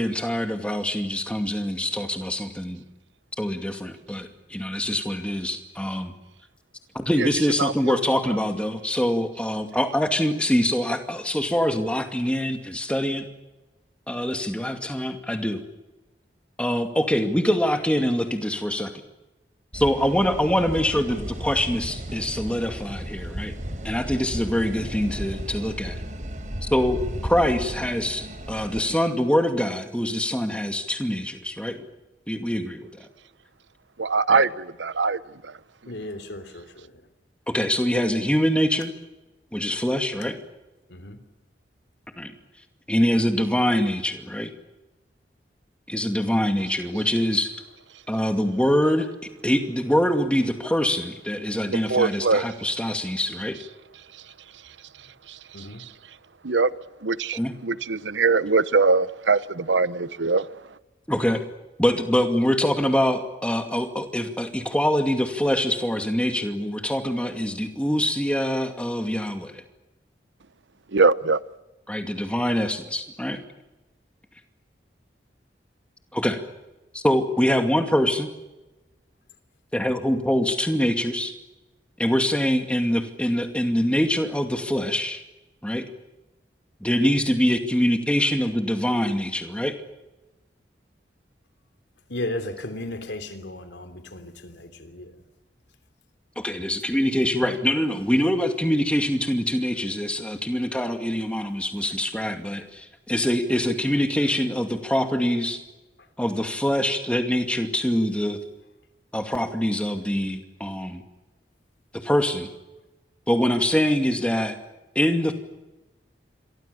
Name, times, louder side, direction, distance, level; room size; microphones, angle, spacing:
voice 1, 0.0-2.8 3.4-6.1 6.9-13.3 14.1-15.6 16.6-18.9 19.7-23.5 23.8-26.0 26.6-31.8 32.3-32.9 34.3-34.4 37.5-38.9 39.5-40.4 42.2-42.3 42.9-44.5 45.9-47.5 48.1-49.1 49.4-53.6 57.3-57.5 61.1-61.4 61.8-69.6 71.9-73.4 76.1-76.4 76.9-78.3 79.7-81.3 82.0-85.2 85.6-85.9 86.8-89.7 96.4-105.6 106.2-108.4 109.1-111.0 111.9-112.5 113.3-114.6 115.0-115.3, equal, 5° left, 2.4 m, -24 dB
voice 2, 7.1-8.0 8.2-8.4 34.0-34.5 34.8-35.2 51.7-52.4 56.4-56.7 57.0-60.4 70.9-71.4, right 4 dB, 90° right, 0.9 m, -22 dB
sound 1, 19.7-28.9, equal, 45° right, 3.8 m, -34 dB
voice 3, 35.9-36.9 40.9-41.2 55.5-55.8 92.1-95.1, left 1 dB, 75° left, 3.3 m, -35 dB
28.0 x 24.0 x 7.0 m
head